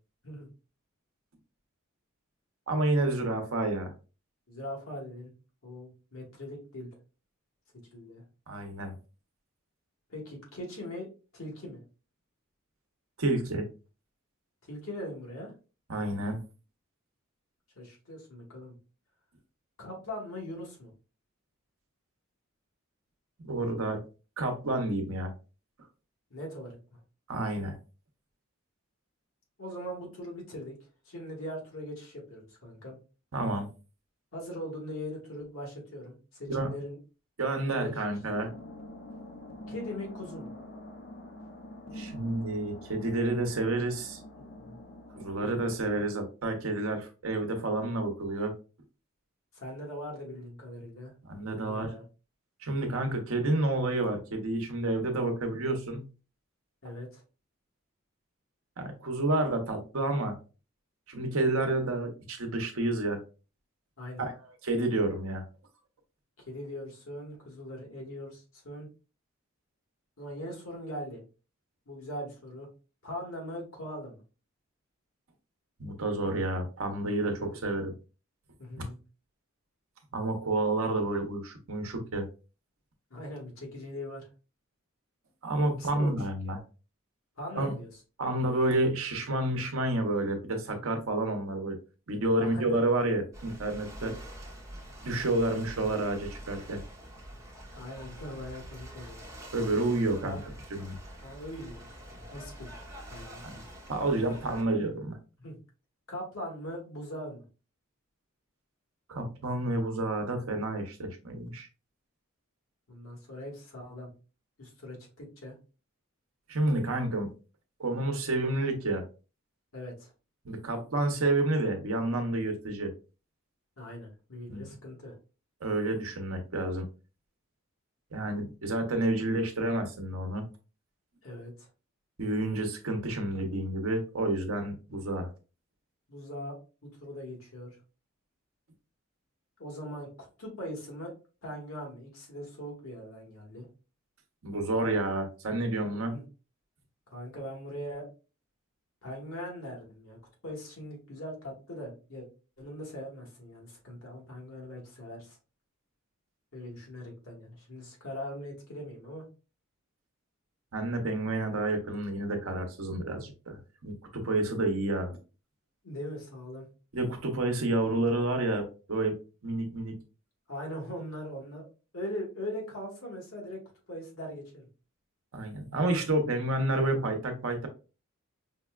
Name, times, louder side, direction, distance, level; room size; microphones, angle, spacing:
voice 1, 2.7-3.9 8.5-8.9 13.2-13.7 15.9-16.4 23.4-24.0 24.4-25.3 27.3-27.8 33.3-33.7 36.5-36.7 37.4-38.5 41.9-44.2 45.2-48.5 51.3-51.9 52.6-56.1 58.8-60.4 61.1-63.2 64.2-64.3 64.6-65.4 75.8-77.9 80.1-82.3 85.4-86.6 87.5-87.8 88.2-91.8 92.1-94.1 95.0-96.8 99.5-100.4 100.7-100.9 103.9-105.2 109.1-111.7 116.5-117.3 117.8-119.0 120.4-122.9 124.5-124.6 125.6-126.9 128.1-130.4 132.2-135.3 144.4-146.2 160.7-165.1 166.9-169.2 169.4-169.9 175.3-177.7, right 2 dB, 75° right, 0.8 m, -29 dB
voice 2, 4.5-5.3 5.6-6.9 7.9-8.2 10.1-11.1 11.3-11.8 14.7-15.5 17.8-18.7 19.8-20.9 26.3-27.0 29.6-30.7 31.0-32.9 34.3-37.0 37.7-37.9 38.3-38.5 39.7-40.5 44.4-44.8 45.4-45.7 49.5-51.1 51.7-52.0 56.8-57.2 64.0-64.3 66.5-68.9 70.2-71.2 71.9-72.7 73.0-74.2 77.4-77.7 78.6-79.0 83.1-84.3 85.8-86.1 86.4-86.6 87.4-87.9 90.6-90.8 92.4-92.8 94.0-94.2 97.7-99.2 100.2-100.4 101.2-101.9 102.3-102.7 103.1-103.4 105.4-105.6 106.1-107.4 112.9-114.1 114.6-115.5 119.7-120.1 123.8-125.1 131.2-131.7 136.1-136.5 136.8-137.8 139.6-141.1 141.4-143.7 146.0-146.2 147.1-148.1 149.0-150.2 150.4-152.3 152.6-155.4 156.5-159.2 165.8-166.6 170.5-171.7 171.9-173.6 173.9-174.7, equal, 70° left, 1.4 m, -41 dB
sound 1, 38.2-46.1, left 1 dB, 45° left, 0.7 m, -46 dB
Ocean / Boat Water vehicle, 93.3-104.6, equal, 15° right, 1.0 m, -46 dB
5.2 x 2.2 x 2.3 m
head